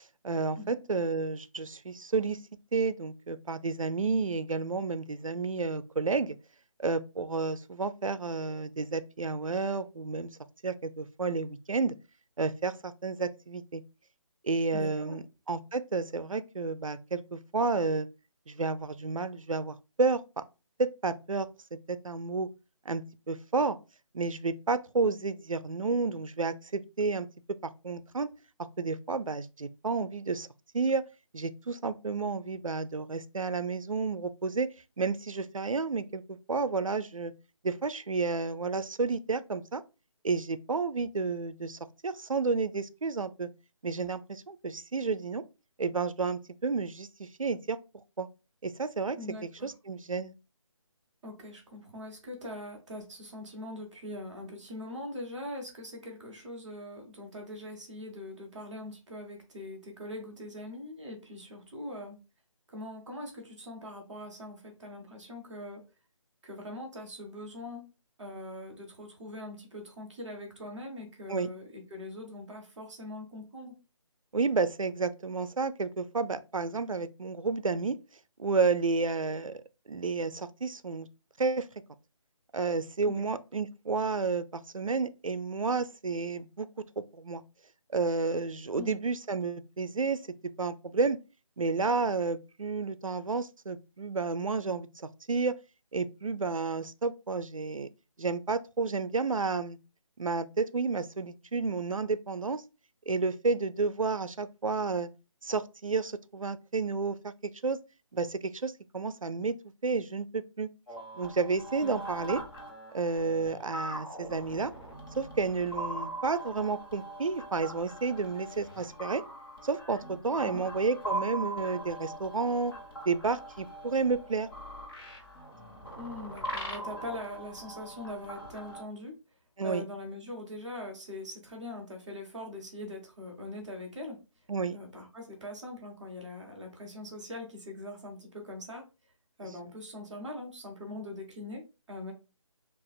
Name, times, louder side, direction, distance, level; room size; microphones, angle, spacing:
voice 1, 0.2-2.4 2.7-6.4 6.8-10.3 10.6-11.9 12.4-13.8 14.4-18.1 18.5-20.2 20.8-22.5 22.9-23.8 24.1-27.3 27.6-28.3 28.8-30.5 30.7-31.0 31.3-34.7 35.0-37.3 37.6-39.8 40.2-43.5 43.8-45.4 45.8-47.8 48.2-48.3 48.6-49.2 49.6-50.4 71.3-71.5 74.3-78.0 78.4-79.6 79.9-81.1 81.4-81.7 82.5-86.7 87.0-87.4 87.9-90.2 90.6-91.2 91.6-95.5 95.9-97.9 98.2-99.8 100.2-102.6 103.1-105.1 105.4-107.3 107.6-107.8 108.1-109.6 109.8-110.7 111.1-112.4 112.9-114.7 115.2-119.2 119.6-122.7 123.1-124.5 129.6-129.8 134.5-134.8, right 4 dB, 80° right, 0.4 m, -31 dB
voice 2, 14.7-15.2 49.2-49.7 51.2-62.2 62.7-65.8 66.4-67.9 68.2-73.8 83.1-83.2 88.7-89.0 111.8-112.1 120.4-120.6 126.0-129.2 129.6-134.2 134.7-138.8 139.4-142.1, left 1 dB, ahead, 0.4 m, -42 dB
sound 1, 110.9-128.8, right 1 dB, 45° left, 1.4 m, -41 dB
6.4 x 2.4 x 2.4 m
figure-of-eight pair, 150°, 17 cm